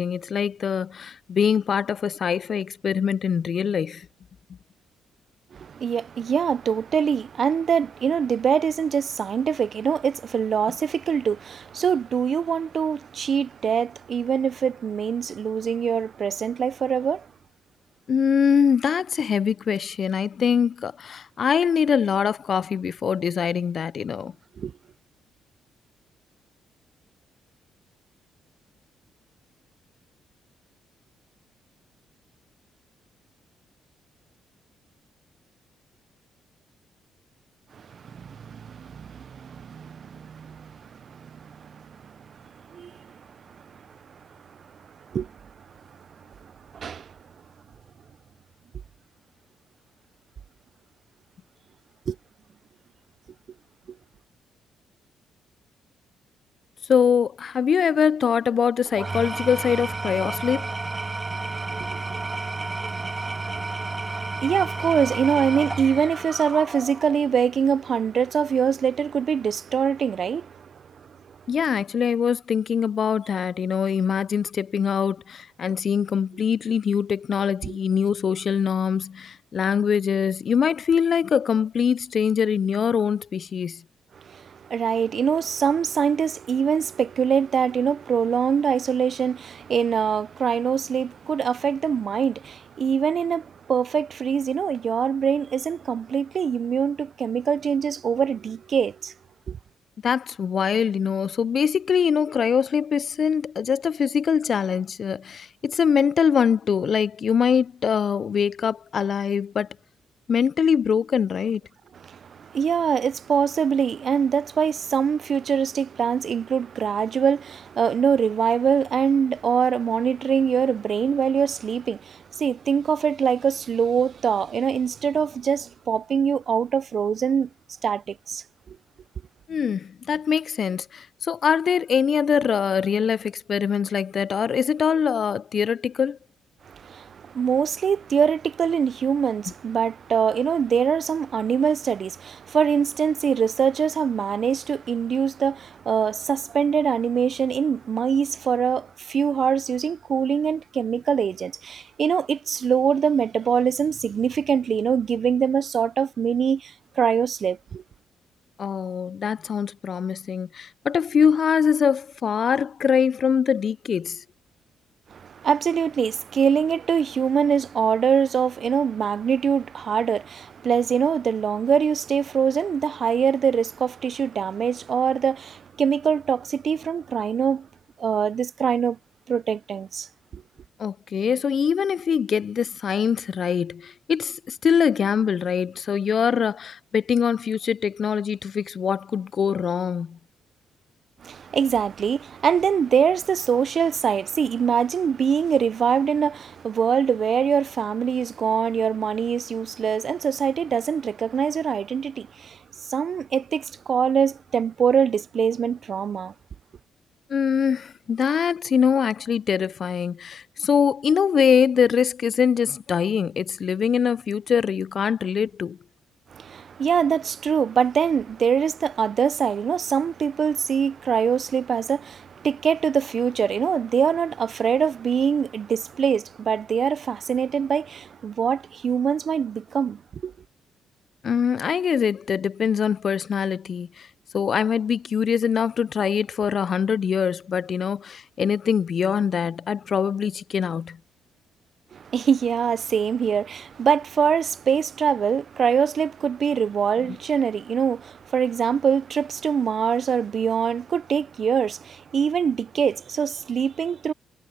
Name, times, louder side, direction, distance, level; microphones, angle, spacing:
voice 1, 0.0-4.1 18.1-24.3 56.9-60.7 71.5-83.8 100.0-109.7 110.3-111.6 129.5-136.2 158.6-164.2 180.8-190.2 207.3-215.8 231.2-234.1 234.3-241.0, left 7 dB, 50° left, 0.3 m, -23 dB
voice 2, 5.5-17.3 24.6-24.7 37.7-42.2 42.4-43.2 43.5-43.6 45.1-45.5 46.7-47.1 52.1-52.2 61.3-70.7 71.0-71.1 77.6-77.7 84.2-99.1 99.5-99.6 112.0-127.5 127.8-128.8 136.7-157.8 165.1-177.7 178.0-179.0 179.3-180.1 180.3-180.4 191.2-206.3 216.3-230.3 241.9-254.1, right 7 dB, 50° right, 0.5 m, -24 dB
Engine / Tools, 58.9-67.2, right 3 dB, 20° right, 1.7 m, -31 dB
cardioid pair, 90°, 0 cm